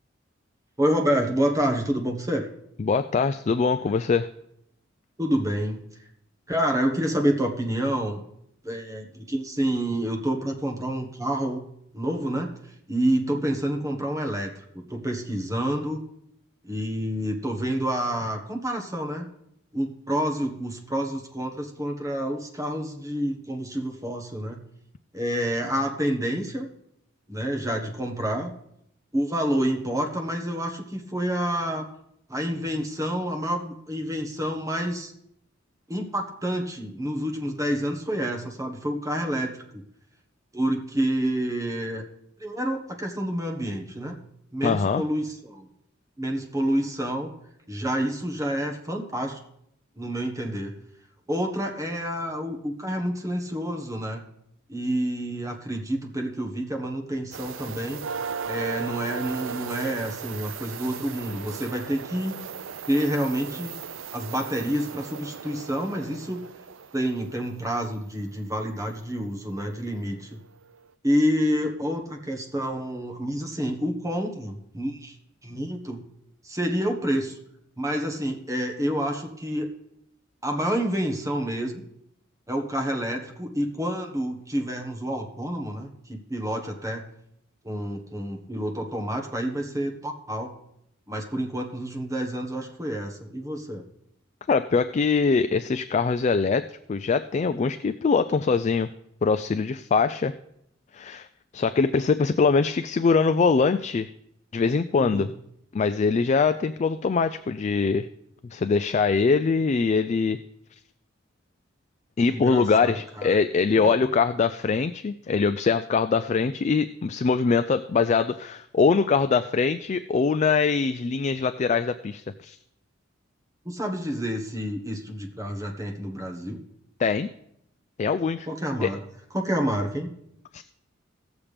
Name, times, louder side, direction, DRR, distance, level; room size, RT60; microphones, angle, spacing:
voice 1, 0.8-2.5 5.2-5.8 6.5-8.2 8.6-11.7 11.9-12.5 12.9-16.0 16.7-19.3 19.7-24.6 25.1-26.7 27.3-28.5 29.1-31.8 32.3-35.1 35.9-39.8 40.5-42.0 42.4-44.2 44.5-45.7 46.2-47.3 47.7-49.4 50.0-50.8 51.3-54.2 54.7-58.0 58.4-62.4 62.9-63.8 64.1-66.5 66.9-70.4 71.0-75.1 75.4-76.0 76.4-77.4 77.8-79.7 80.4-81.8 82.5-87.0 87.6-90.5 91.1-93.8 104.9-105.3 112.3-112.9 113.2-113.3 113.8-114.0 123.6-126.6 128.5-129.0 129.3-130.1, equal, 15° right, 3 dB, 1.4 m, -28 dB
voice 2, 2.8-4.3 44.6-45.0 94.5-98.9 99.2-100.3 100.9-101.3 101.5-104.1 104.5-105.3 105.7-108.1 108.5-110.4 112.2-122.6 127.0-127.3 128.0-128.5 128.8-128.9 130.5-130.6, left 5 dB, 35° left, 10 dB, 0.3 m, -23 dB
sound 1, 57.3-67.9 70.0-70.1 70.6-70.7, right 6 dB, 70° right, 0.5 m, -37 dB
17.5 x 7.1 x 3.4 m, 0.76 s
head